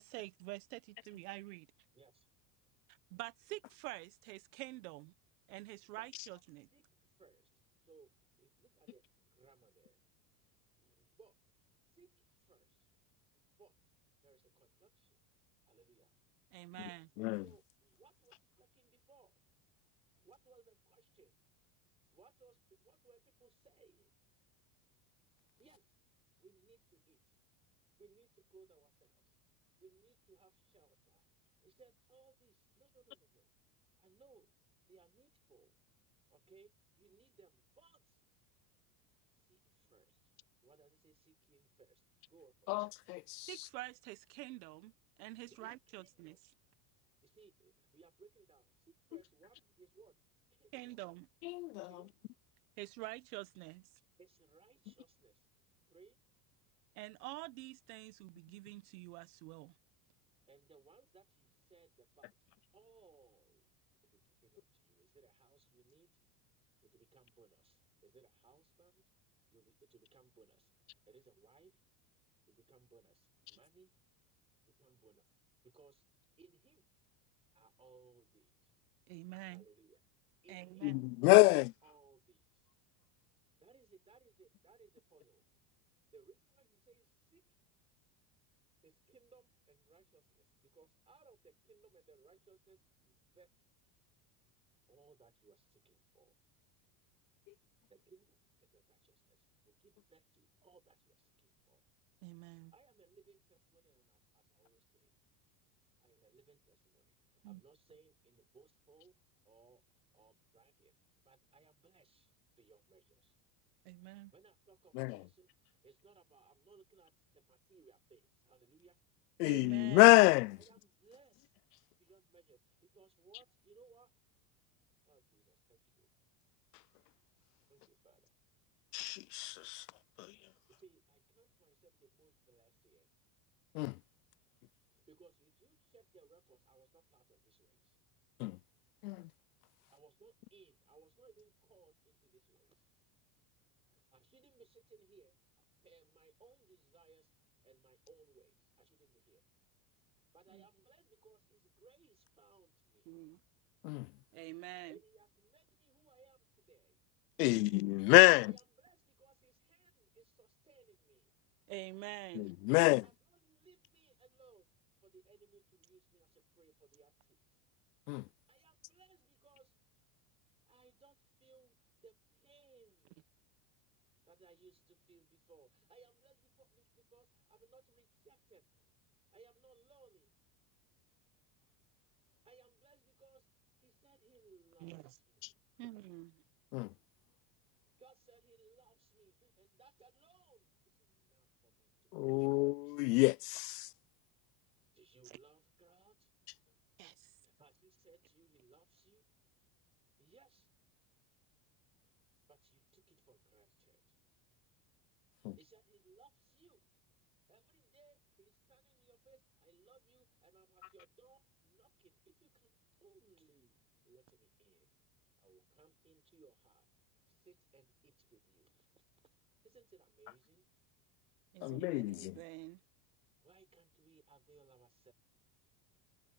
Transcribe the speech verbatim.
six, verse thirty-three, I read. Yes. But seek first his kingdom and his righteousness. Seek first. So look at the grammar there. But seek first. But there is a conjunction. Hallelujah. Amen. Amen. So what was talking before? What was the question? What was what were people saying? Yes, we need to eat. We need to clothe ourselves. We need to have shelter. He said, all this, no, no, no, no, no. I know they are needful. Okay? You need them, but seek first. What does it say? Seek him first. Go on. Okay. Seek first his kingdom and his righteousness. You see, we are breaking down. Seek first what is what? Kingdom. Kingdom. His righteousness. His righteousness. Three. And all these things will be given to you as well. And the ones that he said about all will be given unto you. Is it a house you need? It will become bonus. Is it a husband? It will become bonus. It is a wife? It will become bonus. Money? Become bonus. Because in him are all these. Amen. Hallelujah. In Amen. All these. That is it. That is it. That is the puzzle. The reason why he says seek his kingdom and righteousness, because out of the kingdom and the righteousness is that all that you are seeking for. It's the kingdom and the righteousness will give back to all that you are seeking for. Amen. I am a living testimony, and as, as I always say, I am a living testimony. Mm. I'm not saying in the boastful or or bragging, but I am blessed beyond measures. Amen. When I talk of blessing, it's not about, I'm not looking at the material things. Hallelujah. Amen. I am blessed beyond measures. Because what? You know what? Oh, Jesus, thank you. Thank you, Father. Jesus. You see, I count myself the most blessed here. Mm. Because if you check the records, I was not part of this race. Mm. Mm. I was not in, I was not even called into this race. I shouldn't be sitting here per my own desires and my own ways. I shouldn't be here. But I am blessed because his grace found me. Mm. Amen. And he has made me who I am today. Amen. I am blessed because his hand is sustaining me. Amen. Amen. He does not leave me alone for the enemy to use me as a prey for the active. Mm. I am blessed because I don't feel the pain that I used to feel before. I am blessed because I'm not rejected. I am not lonely. I am blessed because he said he loves me. Mm. Mm. God said he loves me, and that alone is enough for me. Oh, yes. Do you love God? Yes. Has he said to you he loves you? Yes. But you took it for granted. Hmm. He said he loves you. Every day he's standing in your face. I love you, and I'm at your door knocking. If you can only let me in, I will come into your heart, sit and eat with you. Isn't it amazing? It's amazing. Why can't we avail ourselves?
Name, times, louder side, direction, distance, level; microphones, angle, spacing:
voice 1, 0.0-1.7 2.9-5.1 5.5-6.7 16.5-17.1 43.5-44.9 45.2-46.4 50.7-51.3 52.8-53.9 56.9-59.7 79.1-79.6 80.5-81.1 102.2-102.7 107.4-107.6 113.8-114.3 119.4-120.3 150.5-150.6 153.1-153.4 154.3-155.0 157.4-157.8 161.7-162.5 184.8-185.2 185.8-186.3 195.2-195.4 197.0-197.3 221.5-222.8, right 21 dB, 70° right, 1.3 m, -48 dB
voice 2, 1.9-2.3 5.8-6.1 6.7-7.5 7.8-10.0 10.8-11.3 11.8-12.9 13.4-13.8 14.2-15.2 15.6-16.1 16.8-17.0 17.4-19.4 20.2-21.4 22.1-24.1 25.6-26.0 26.4-27.4 28.0-29.4 29.8-31.3 31.6-33.5 34.0-34.5 34.9-35.8 36.3-38.2 39.4-40.3 40.6-42.0 42.3-42.8 45.5-45.7 46.0-46.4 47.2-50.2 50.5-51.0 51.8-52.1 54.2-55.5 55.9-56.2 60.5-63.6 64.1-66.1 66.8-69.1 69.5-71.8 72.5-73.9 74.8-75.2 75.6-76.0 76.4-76.9 77.5-78.7 79.5-80.0 80.4-81.1 81.4-82.4 83.6-85.4 86.1-87.6 88.8-92.8 93.0-93.6 94.9-96.4 97.9-101.8 102.7-105.1 106.0-112.3 112.6-113.3 114.3-119.0 120.5-121.5 122.0-124.1 125.0-126.1 127.7-128.3 130.7-133.1 134.9-138.0 139.9-142.9 143.9-145.4 145.8-147.3 147.6-149.4 150.3-153.1 154.9-157.0 158.3-161.3 162.7-164.7 165.0-167.6 168.5-169.7 170.7-173.2 174.3-178.8 179.3-180.3 182.4-183.5 183.8-185.5 188.0-192.6 194.9-196.3 197.4-199.2 200.2-200.7 202.5-204.2 205.4-206.9 207.5-212.7 213.0-214.9 215.4-218.9 219.6-220.7 223.4-225.1, right 4 dB, 10° right, 5.8 m, -66 dB
voice 3, 42.7-43.5 51.5-51.9 80.8-81.6 115.0-115.1 119.4-120.6 128.9-129.8 133.7-133.9 138.4-138.6 139.0-139.2 153.8-154.1 157.4-158.5 162.4-163.0 168.1-168.2 186.7-186.9 192.1-193.9 205.4-205.6 221.6-222.3, left 24 dB, 75° left, 0.6 m, -27 dB
supercardioid pair, 165°, 47 cm